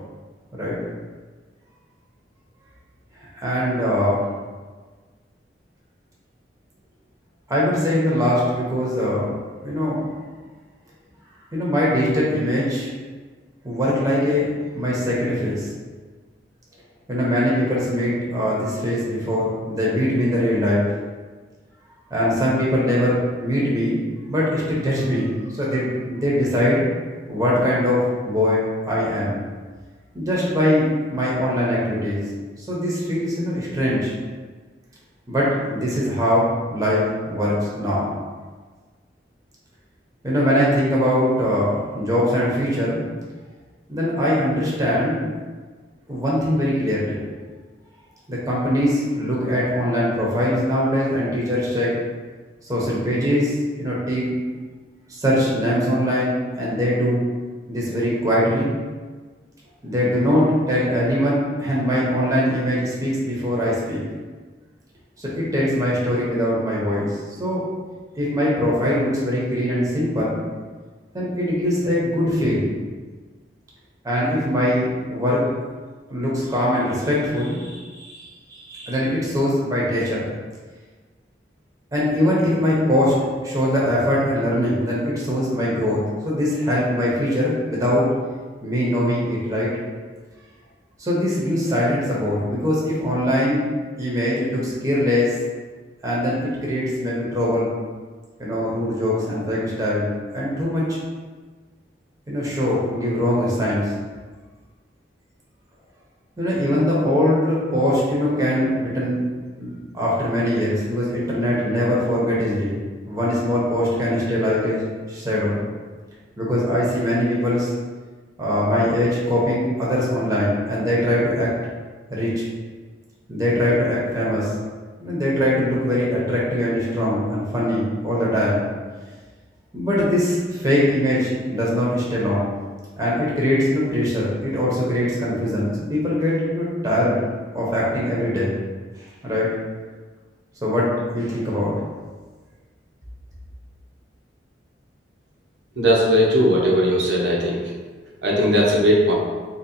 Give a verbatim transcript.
right? And uh, I would say in the last because uh, you know you know my digital image work like a my second face. You know many people meet uh, this face before they meet me in the real life, and some people never meet me but still touch me. So they they decide what kind of boy I am just by my online activities. So this feels you know strange, but this is how life works now. You know, when I think about uh, jobs and future, then I understand one thing very clearly. The companies look at online profiles nowadays, and teachers check social pages. You know, take search names online, and they do this very quietly. They do not tell anyone, and my online image speaks before I speak. So it tells my story without my voice. So if my profile looks very clean and simple, then it gives a good feel. And if my work looks calm and respectful, then it shows by nature. And even if my post shows the effort and learning, then it shows my growth. So this helps my future without me knowing it, right? So this gives silent support because if online image looks careless, and then it creates maybe trouble, you know, rude jokes and lifestyle, and too much, you know, show give wrong signs. You know, even the old post, you know, can return after many years because internet never forget easily. One small post can stay like a shadow because I see many people uh, my age copying others online, and they try to act rich, they try to act famous, and they try to look very attractive and strong and funny all the time. But this fake image does not stay long, and it creates no pressure. It also creates confusion. So people get you know, tired of acting every day, right? So what do you think about? That's very true, whatever you said, I think. I think that's a great point.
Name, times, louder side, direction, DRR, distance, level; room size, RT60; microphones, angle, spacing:
voice 1, 3.2-4.2 7.5-9.3 9.6-10.0 11.5-12.9 13.6-14.5 14.7-15.7 17.1-20.9 22.1-24.0 24.3-26.9 27.3-29.4 30.1-32.2 32.6-34.1 35.3-38.1 40.2-43.0 43.9-45.2 46.1-47.2 48.3-51.9 52.6-54.4 55.1-57.2 57.7-58.8 59.8-64.0 65.2-67.6 68.2-70.4 71.1-72.7 74.0-75.4 76.1-80.3 81.9-88.1 88.6-89.7 91.0-93.6 94.0-95.4 96.0-97.7 98.4-101.0 102.3-103.9 106.4-109.2 109.6-112.8 113.1-114.8 115.1-115.6 116.4-117.7 118.4-121.5 122.1-122.5 123.3-124.5 125.0-128.6 129.7-132.5 133.0-137.2 137.5-138.5 139.2-139.5 140.6-141.7, left 1 dB, 20° right, -6 dB, 0.8 m, -22 dB
voice 2, 145.8-147.6 148.2-149.1, equal, 75° right, -3 dB, 0.9 m, -18 dB
3.0 x 2.8 x 4.2 m, 1.4 s
head